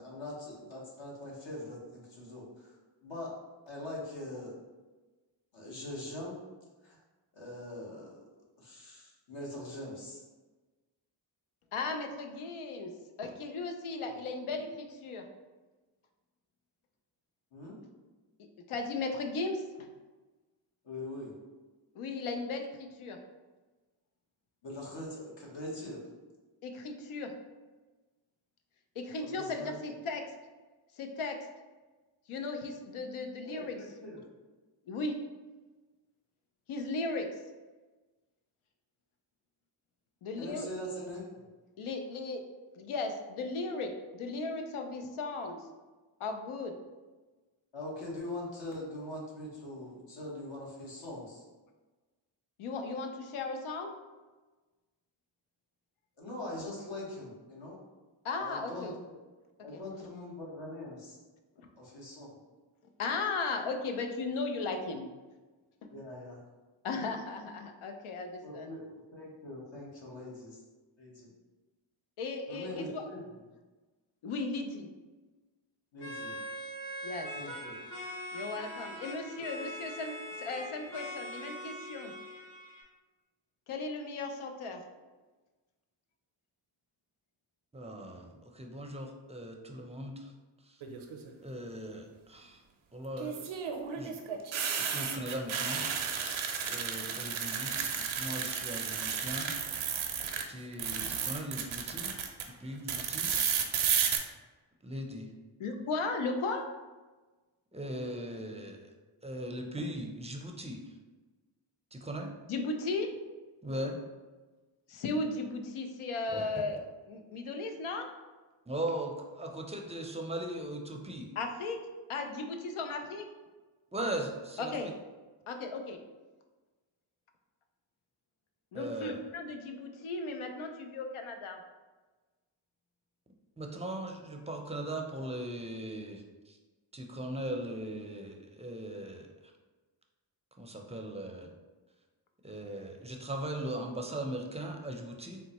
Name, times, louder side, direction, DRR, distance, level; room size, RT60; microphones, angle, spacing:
voice 1, 0.0-2.7 3.0-3.4 3.7-4.5 5.5-6.4 6.8-7.0 7.3-8.2 8.6-10.2 17.5-17.8 20.8-21.3 24.6-26.0 29.2-29.9 33.4-34.2 40.4-41.4 47.7-51.4 56.2-57.8 58.4-58.9 59.6-61.2 61.8-62.3 65.9-66.4 68.4-70.6 71.0-71.3 72.5-73.2 75.9-76.4 77.3-77.7, left 1 dB, 65° left, -4 dB, 1.2 m, -42 dB
voice 2, 11.7-15.3 18.7-19.9 21.9-23.2 26.6-27.3 29.0-30.2 30.9-31.4 32.3-33.8 34.9-35.2 36.7-37.4 40.2-40.7 41.8-42.4 42.7-45.7 46.2-46.7 52.6-53.9 58.2-58.9 59.7-59.8 61.6-61.7 63.0-65.1 65.8-65.9 66.8-68.7 72.2-73.0 74.2-74.9 77.0-77.3 78.3-82.1 83.7-84.8 105.6-106.6 112.5-113.1 114.9-116.8 117.1-118.1 121.4-121.8 122.1-123.3 124.6-124.9 125.5-126.0 128.7-131.6, left 3 dB, 80° left, 5 dB, 0.6 m, -36 dB
sound 1, 76.0-82.8, equal, 40° left, 1.3 m, -42 dB
voice 3, 87.7-90.3 90.6-90.8 91.4-92.6 92.9-93.5 93.9-94.2 94.8-95.8 96.2-96.3 96.7-99.5 100.5-102.1 102.4-103.3 104.8-105.3 107.7-108.9 109.2-110.9 111.9-112.3 113.6-114.0 116.3-116.6 118.7-121.3 123.9-124.9 128.7-129.2 133.6-136.6 136.9-139.3 140.6-141.5 142.4-145.4, right 1 dB, 15° right, 2 dB, 0.5 m, -39 dB
sound 2, 90.8-91.3 93.2-100.4 100.7-102.4 102.9-104.2, right 7 dB, 75° right, 0.6 m, -33 dB
3.9 x 2.2 x 2.9 m, 1.2 s
cardioid pair, 45°, 49 cm